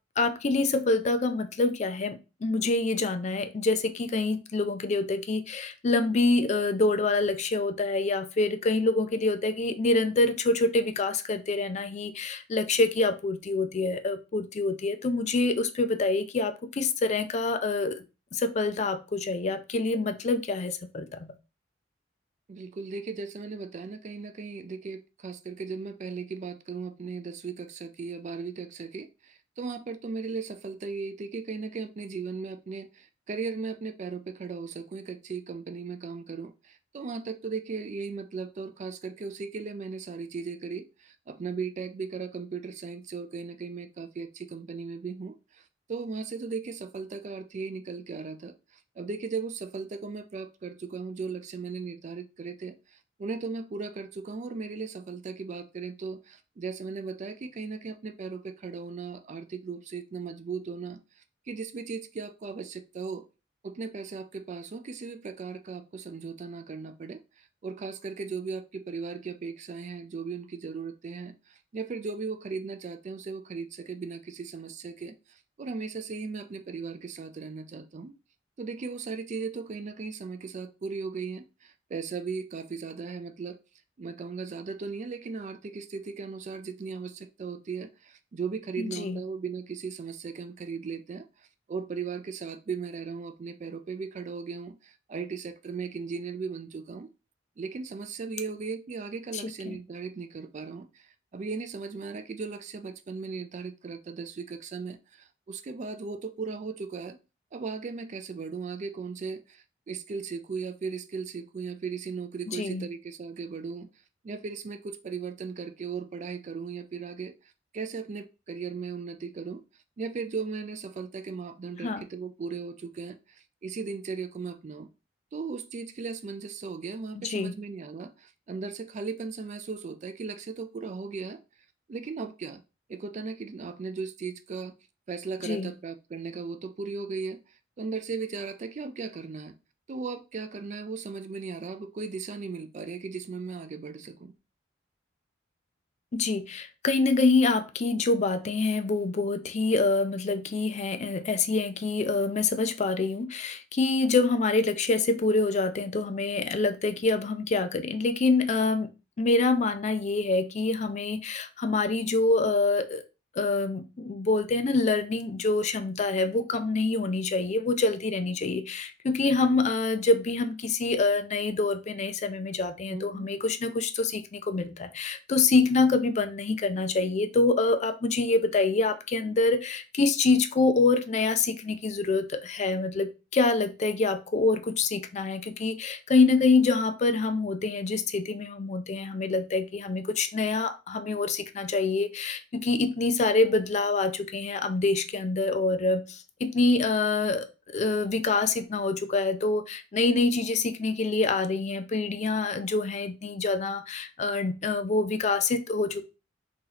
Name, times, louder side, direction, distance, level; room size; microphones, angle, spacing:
voice 1, 0.2-18.0 18.3-21.3 88.8-89.2 99.3-99.8 112.5-112.9 121.8-122.0 127.2-127.5 135.4-135.7 146.1-158.9 159.2-163.0 163.4-197.5 197.7-206.0, left 3 dB, 40° left, 0.4 m, -26 dB
voice 2, 22.5-45.6 45.9-48.5 49.0-52.8 53.2-61.0 61.5-63.3 63.6-78.1 78.6-83.6 84.0-91.3 91.7-97.1 97.6-101.1 101.3-107.2 107.5-113.9 114.2-117.3 117.7-119.6 120.0-124.9 125.3-131.4 131.9-132.6 132.9-134.7 135.1-137.4 137.8-139.6 139.9-144.3 172.9-173.3, right 5 dB, 40° right, 0.3 m, -37 dB
2.9 x 2.8 x 3.8 m
head